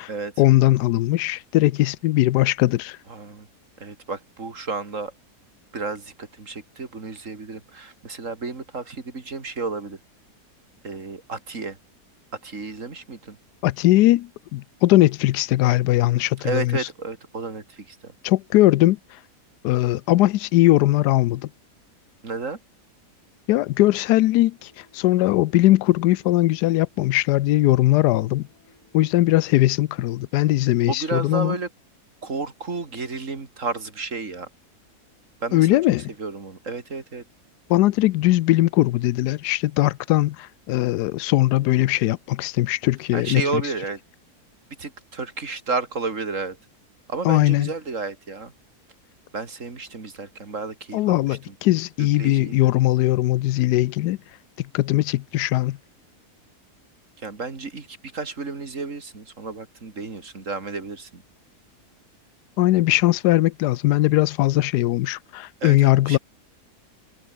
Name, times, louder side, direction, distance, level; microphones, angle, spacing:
voice 1, 0.4-3.0 13.6-16.8 18.2-19.0 19.6-21.5 23.5-28.5 28.9-31.6 35.5-36.1 37.7-43.6 47.2-47.7 50.9-54.2 54.6-55.8 62.6-66.2, left 16 dB, 85° left, 1.2 m, -20 dB
voice 2, 3.1-3.5 3.8-5.1 5.7-10.0 10.8-11.8 12.4-13.4 16.4-18.1 22.2-22.6 30.9-31.7 32.2-34.5 35.4-35.8 36.2-37.2 43.1-44.0 44.8-46.6 47.1-48.5 49.3-51.5 52.0-52.7 57.2-61.2 65.6-66.2, right 4 dB, 50° right, 3.1 m, -32 dB
sound 1, 24.6-29.6, left 2 dB, 60° left, 7.3 m, -59 dB
omnidirectional pair, 1.7 m